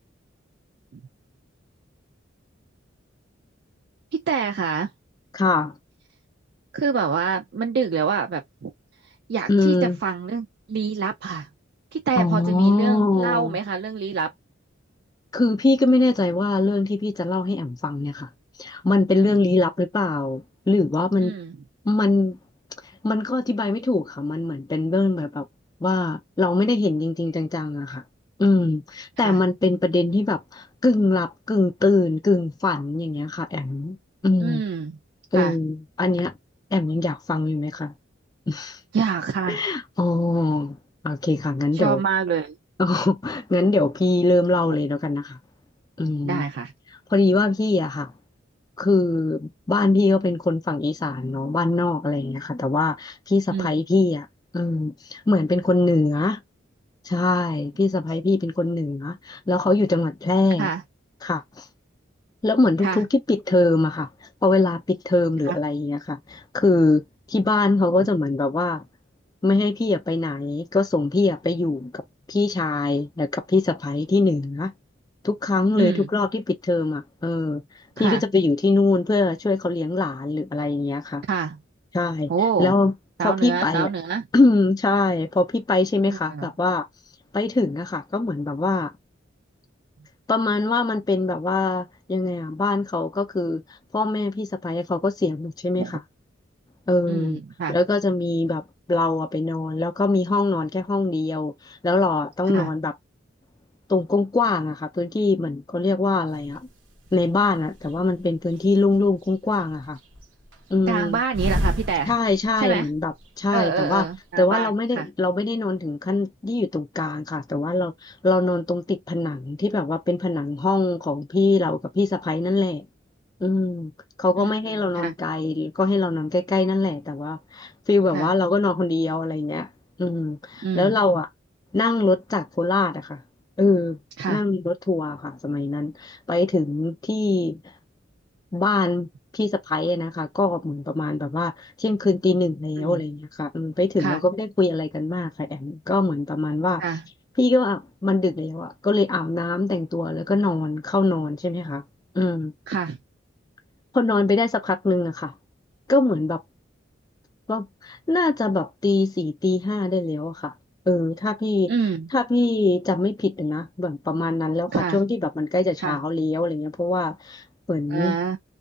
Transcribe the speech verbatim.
พี่แต่ค่ะค่ะคือแบบว่ามันดึกแล้วอะแบบอยากอืที่จะฟัมงเรื่องลี้ลับค่ะพี่แต่อ๋อ พอจะมีเรื่องเล่าไหมคะเรื่องลี้ลับคือพี่ก็ไม่แน่ใจว่าเรื่องที่พี่จะเล่าให้แอมฟังเนี่ยค่ะมันเป็นเรื่องลี้ลับหรือเปล่าหรือว่ามันอืมมันมันก็อธิบายไม่ถูกค่ะมันเหมือนเป็นเรื่องแบบแบบว่าเราไม่ได้เห็นจริงๆจังๆอะค่ะอืมแต่ค่ะมันเป็นประเด็นที่แบบกึ่งหลับกึ่งตื่นกึ่งฝันอย่างเงี้ยค่ะแอมอืมอืมเออค่ะอันเนี้ยแอมยังอยากฟังอยู่ไหมคะ อยากค่ะ อ๋อโอเคค่ะงั้นเดี๋ยว ชอบมากเลย อ๋องั้นเดี๋ยวพี่เริ่มเล่าเลยแล้วกันนะคะอืมได้ค่ะพอดีว่าพี่อะค่ะคือบ้านพี่ก็เป็นคนฝั่งอีสานเนาะบ้านนอกอะไรอย่างเงี้ยค่ะแต่ว่าพี่สะอืมใภ้พี่อะอืมเหมือนเป็นคนเหนือใช่พี่สะใภ้พี่เป็นคนเหนือแล้วเขาอยู่จังหวัดแพร่ค่ะค่ะแล้วเหมือนค่ะทุกๆที่ปิดเทอมอะค่ะพอเวลาปิดเทอมหรืออะไรค่ะอย่างเงี้ยค่ะคือที่บ้านเขาก็จะเหมือนแบบว่าไม่ให้พี่อะไปไหนก็ส่งพี่อะไปอยู่กับพี่ชายแล้วกับพี่สะใภ้ที่เหนือทุกครั้งเลยอืมทุกรอบที่ปิดเทอมอะเออ พี่ก็จะไปค่ะอยู่ที่นู่นเพื่อช่วยเขาเลี้ยงหลานหรืออะไรอย่างเงี้ยค่ะค่ะใช่โอ้แล้วพอพี่สาวเหนือไปอ่ะ สาวเหนือ ใช่พอพี่ไปใช่ไหมคะแบบว่าไปถึงอะค่ะก็เหมือนแบบว่า ประมาณว่ามันเป็นแบบว่ายังไงอ่ะบ้านเขาก็คือพ่อแม่พี่สะใภ้เขาก็เสียหมดใช่ไหมคะเอออืมค่ะแล้วก็จะมีแบบเราอะไปนอนแล้วก็มีห้องนอนแค่ห้องเดียวแล้วเราอะต้องนอนแบค่ะบตรงกว้างๆอะค่ะพื้นที่เหมือนเขาเรียกว่าอะไรอะในบ้านอะแต่ว่ามันเป็นพื้นที่โล่งๆกว้างๆอะค่ะอืม กลางบ้านนี้แหละค่ะพี่แต่ใช่ใช่ใช่ไหมเหมือนแบบใช่เออเออเออแต่ว่ากแต่ลางบ้านว่าเราไม่ได้ค่ะเราไม่ได้นอนถึงขั้นที่อยู่ตรงกลางค่ะแต่ว่าเราเรานอนตรงติดผนังที่แบบว่าเป็นผนังห้องของพี่เรากับพี่สะใภ้นั่นแหละอืมเขาก็อืมไม่ให้เรานอนค่ะไกลก็ให้เรานอนใกล้ๆนั่นแหละแต่ว่าฟีลแบบว่าเราค่ะก็นอนคนเดียวอะไรเงี้ยอืมอืมแล้วเราอะนั่งรถจากโคราชอะค่ะเออนั่งค่ะรถทัวร์ค่ะสมัยนั้นไปถึงที่บ้านพี่สะใภ้อะนะคะก็เหมือนประมาณแบบว่าเที่ยงคืนตีหนึ่งแล้อืมวอะไรอย่างเงี้ยค่ะอืมไปถึงค่ะเราก็ไม่ได้คุยอะไรกันมากค่ะแอมก็เหมือนประมาณว่าค่ะพี่ก็อ่ะมันดึกแล้วอ่ะก็เลยอาบน้ำแต่งตัวแล้วก็นอนเข้านอนใช่ไหมคะอืม ค่ะพอนอนไปได้สักพักหนึ่งอะค่ะก็เหมือนแบบว่าน่าจะแบบตีสี่ตีห้าได้แล้วอะค่ะเออถ้าพี่อืมถ้าพี่จำไม่ผิดอะนะแบบประมาณนั้นแล้วค่ะค่ะช่วงที่แบบมันใกล้จะค่ะเช้าแล้วอะไรเงี้ยเพราะว่าเหมือนอ่า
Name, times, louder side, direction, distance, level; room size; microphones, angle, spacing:
voice 1, 4.3-4.9 6.7-8.7 9.3-11.5 11.9-14.3 19.2-19.3 21.2-21.5 29.2-29.4 34.4-35.0 35.3-35.5 38.9-39.6 41.7-42.6 46.2-46.7 53.5-53.7 60.6-60.8 62.8-63.0 65.5-65.6 68.0-68.1 75.8-76.1 78.0-78.2 81.3-81.6 82.3-82.8 83.2-84.2 86.1-86.5 95.8-95.9 97.1-97.8 102.5-102.7 110.9-112.1 112.6-112.9 113.5-115.1 124.4-124.5 124.9-125.1 128.1-128.3 130.6-131.0 134.2-134.4 142.8-143.0 144.0-144.2 146.8-147.0 152.7-153.0 161.7-162.1 164.7-165.0 165.8-166.0 167.9-168.4, right 6 dB, 55° right, 0.3 m, -26 dB
voice 2, 5.3-5.7 9.5-10.0 12.2-13.6 15.3-18.3 18.6-21.3 21.9-22.4 23.0-25.5 25.8-28.0 28.4-34.0 34.2-34.6 35.3-36.3 36.7-37.9 38.5-38.8 39.5-40.8 41.0-42.0 42.8-45.4 46.0-46.4 47.1-48.1 48.8-54.3 54.5-56.4 57.0-60.7 61.2-61.7 62.4-68.8 69.4-72.0 72.3-74.7 75.2-77.6 78.0-81.2 81.9-82.3 82.6-82.9 83.2-83.9 84.3-86.9 87.3-88.9 90.3-93.6 93.9-96.0 96.9-97.4 97.7-102.9 103.9-106.6 107.1-110.0 110.7-111.2 112.1-114.1 114.4-122.9 123.4-123.9 124.2-129.7 130.0-131.3 131.7-133.2 133.6-134.0 134.3-137.6 138.5-139.1 139.3-146.8 147.4-151.8 152.1-152.5 153.9-155.3 155.9-156.4 157.5-160.5 160.9-161.7 162.1-168.2, left 2 dB, 20° left, 0.3 m, -22 dB
sound 1, 106.4-106.6 107.1-108.0 108.5-109.3 109.6-112.7 113.0-113.1 113.3-114.1, equal, 90° right, 0.9 m, -29 dB
2.6 x 2.3 x 2.3 m
head